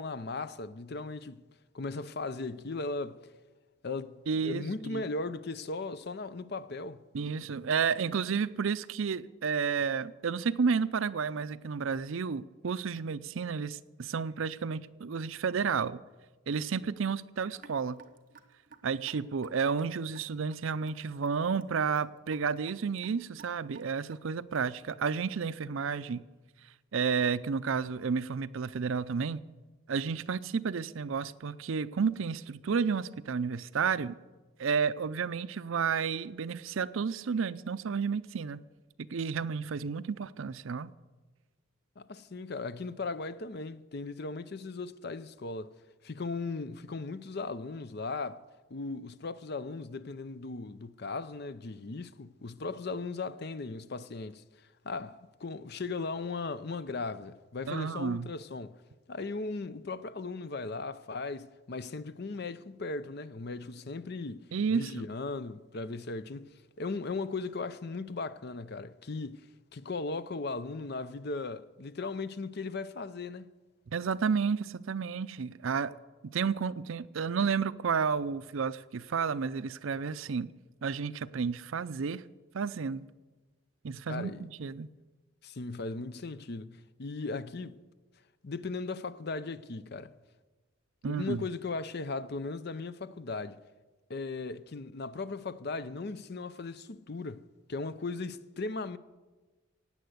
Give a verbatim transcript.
uma massa, literalmente começa a fazer aquilo, ela, ela é Isso, muito melhor do que só, só na- no papel. isso. É, inclusive por isso que é, eu não sei como é no Paraguai, mas aqui no Brasil, cursos de medicina, eles são praticamente os de federal. Eles sempre têm um hospital escola. Aí, tipo, é onde os estudantes realmente vão para pegar desde o início, sabe? É essas coisas práticas. A gente da enfermagem, é, que no caso eu me formei pela Federal também, a gente participa desse negócio porque, como tem estrutura de um hospital universitário, é, obviamente vai beneficiar todos os estudantes, não só os de medicina. E, e realmente faz muita importância, ó. Ah, sim, cara. Aqui no Paraguai também. Tem literalmente esses hospitais de escola. Ficam, ficam muitos alunos lá. O- os próprios alunos, dependendo do, do caso, né, de risco, os próprios alunos atendem os pacientes. Ah, com- chega lá uma, uma grávida, vai fazer só um Ah, ultrassom. Aí um, o próprio aluno vai lá, faz, mas sempre com um médico perto, né? O médico sempre isso. vigiando para ver certinho. É, um, é uma coisa que eu acho muito bacana, cara, que, que coloca o aluno na vida, literalmente no que ele vai fazer, né? Exatamente, exatamente. Ah, tem um, con- tem- eu não lembro qual é o filósofo que fala, mas ele escreve assim: a gente aprende a fazer fazendo. Isso faz muito Cara, sentido. sim, faz muito sentido. E aqui, dependendo da faculdade aqui, cara, uma coisa Hum, que eu acho errado, pelo menos da minha faculdade, é que na própria faculdade não ensinam a fazer sutura, que é uma coisa extremamente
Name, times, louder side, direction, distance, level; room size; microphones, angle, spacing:
voice 1, 0.0-1.4 1.7-3.2 3.8-7.0 42.0-45.7 46.0-48.4 48.7-54.4 54.8-58.8 59.1-69.5 69.7-73.5 84.1-84.4 85.4-87.8 88.4-90.1 91.1-93.6 94.1-99.0, left 3 dB, 50° left, 0.6 m, -37 dB
voice 2, 4.3-5.0 7.1-16.0 16.5-18.0 18.8-26.3 26.9-29.4 29.9-34.2 34.6-38.6 39.0-40.9 57.7-58.3 64.5-65.1 73.9-75.9 76.2-80.5 80.8-82.2 82.5-83.0 83.8-84.9 91.0-91.4, right 5 dB, 70° right, 0.5 m, -31 dB
Raindrop / Drip, 17.6-24.9, right 5 dB, 40° right, 0.9 m, -55 dB
16.5 x 9.1 x 7.9 m
head